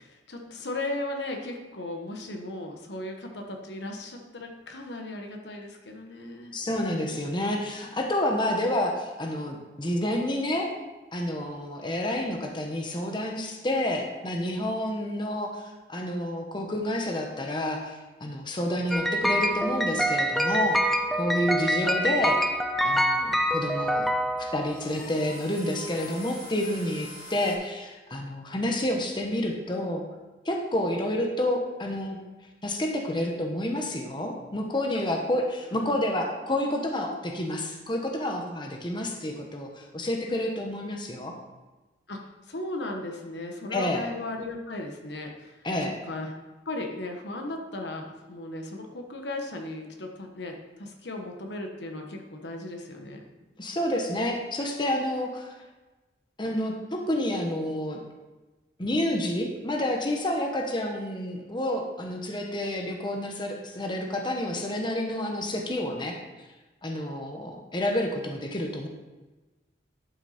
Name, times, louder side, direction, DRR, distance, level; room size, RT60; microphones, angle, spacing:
voice 1, 0.0-6.5 8.3-8.4 42.1-45.6 46.1-46.3 46.6-53.2, left 2 dB, 80° left, 3 dB, 1.3 m, -36 dB
voice 2, 6.5-10.7 11.1-22.4 22.8-24.1 24.4-30.0 30.4-32.2 32.6-41.3 43.7-44.1 45.6-45.9 53.6-55.5 56.4-58.0 58.8-66.1 66.8-68.9, left 1 dB, 25° left, 2 dB, 1.0 m, -29 dB
sound 1, 18.9-24.9, equal, ahead, 0.4 m, -26 dB
sound 2, 22.6-27.6, left 2 dB, 50° left, 2.9 m, -45 dB
11.0 x 6.0 x 4.3 m, 1.2 s
head